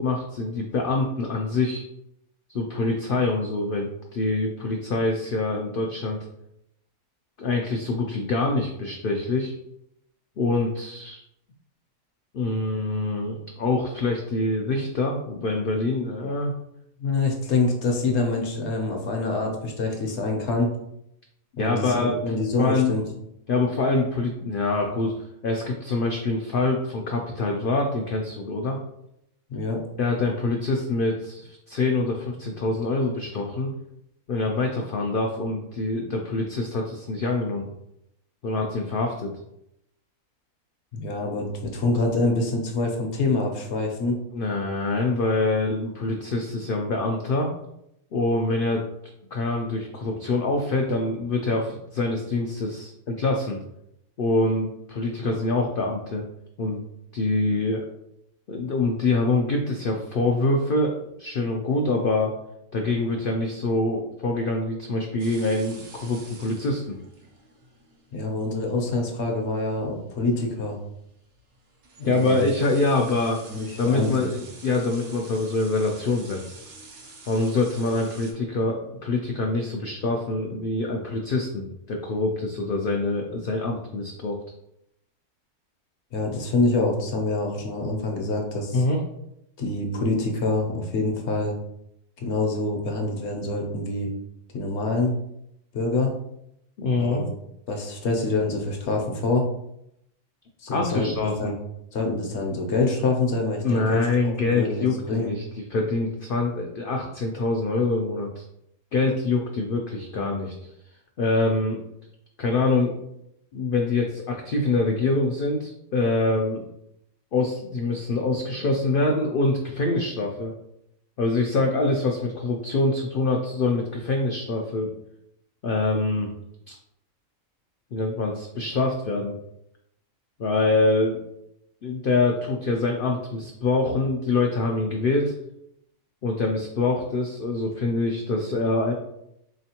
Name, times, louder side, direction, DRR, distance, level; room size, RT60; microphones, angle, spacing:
voice 1, 0.0-1.8 2.5-6.2 7.4-9.5 10.4-11.2 12.3-16.5 21.6-22.1 22.6-23.0 23.5-28.8 30.0-33.7 34.3-37.7 38.4-39.3 44.3-47.5 48.1-48.9 49.3-53.6 54.2-56.2 56.6-56.8 57.1-57.8 58.5-62.3 62.7-67.0 72.0-73.4 73.8-76.6 77.3-84.4 88.7-89.0 96.8-97.2 100.7-101.5 103.6-105.4 105.7-108.4 108.9-110.7 111.2-111.8 112.4-112.9 113.5-116.6 117.3-120.5 121.2-124.9 125.6-126.3 126.7-126.8 127.9-129.3 130.4-131.2 131.8-135.3 136.2-138.9, left 2 dB, 80° left, 1 dB, 0.4 m, -25 dB
voice 2, 17.0-20.7 21.6-23.0 29.5-29.8 40.9-44.2 68.1-70.8 72.0-72.5 73.5-74.3 86.1-88.8 89.6-91.5 92.2-94.1 94.5-95.2 95.7-96.1 97.0-97.3 97.7-99.5 100.6-101.5 101.9-104.0 104.4-105.3, left 2 dB, 60° left, 1 dB, 0.9 m, -26 dB
sound 1, 65.2-78.3, right 3 dB, 85° right, 1.3 m, -47 dB
4.1 x 3.0 x 2.8 m, 0.79 s
omnidirectional pair, 1.5 m